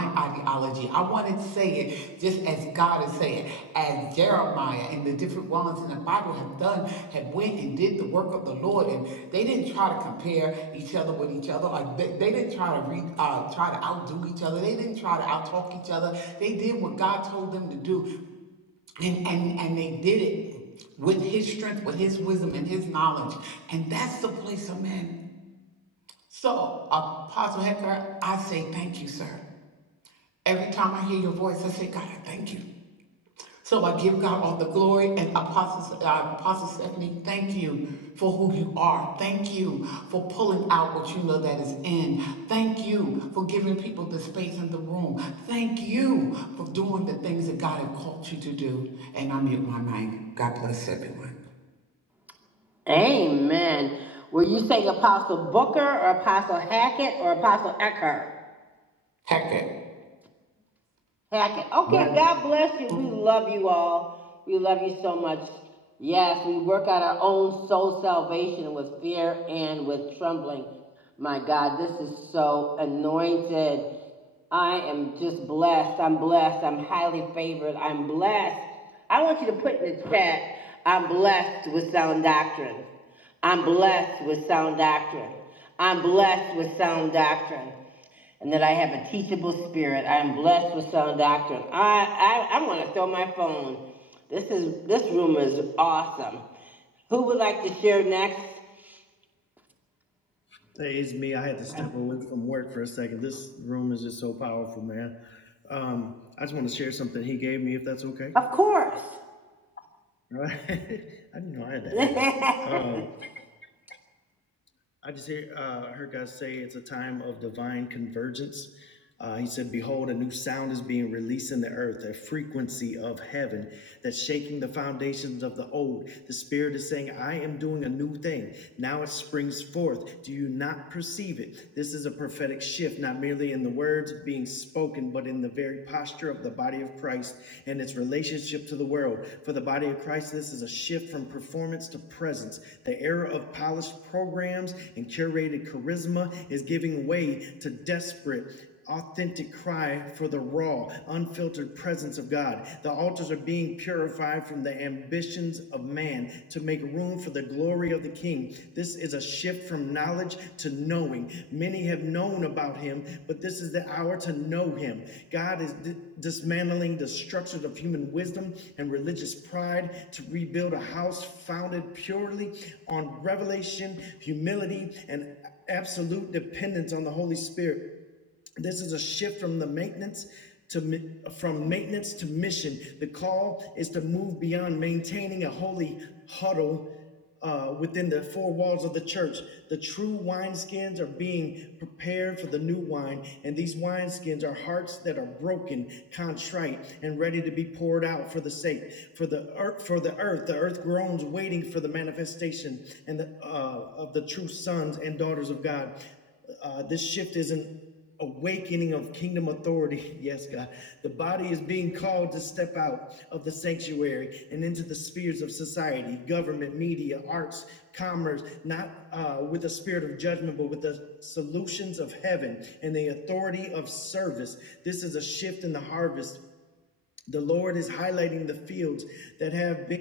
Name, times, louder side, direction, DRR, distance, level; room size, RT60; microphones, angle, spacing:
voice 1, 0.0-18.2 18.9-20.6 21.0-25.1 26.3-29.4 30.4-32.6 33.4-51.3 59.3-59.7 61.9-62.1 62.9-63.0, right 4 dB, 50° right, 6 dB, 4.6 m, -27 dB
voice 2, 52.9-58.3 61.3-64.0 64.5-65.4 66.0-70.6 71.2-73.8 74.5-78.5 79.1-82.8 83.4-85.4 85.8-87.7 88.4-93.8 94.3-96.4 97.1-98.3 101.7-101.9 108.3-109.1 111.9-112.8, right 1 dB, 5° right, 2 dB, 2.5 m, -24 dB
voice 3, 100.8-106.1 106.4-108.3 110.3-112.2 112.6-113.4 115.0-175.3 175.7-177.8 178.6-186.8 187.4-206.1 206.4-207.7 208.2-226.4 227.3-230.0, left 4 dB, 30° left, 6 dB, 1.3 m, -31 dB
23.0 x 17.5 x 7.7 m, 1.3 s
cardioid pair, 115°, 39 cm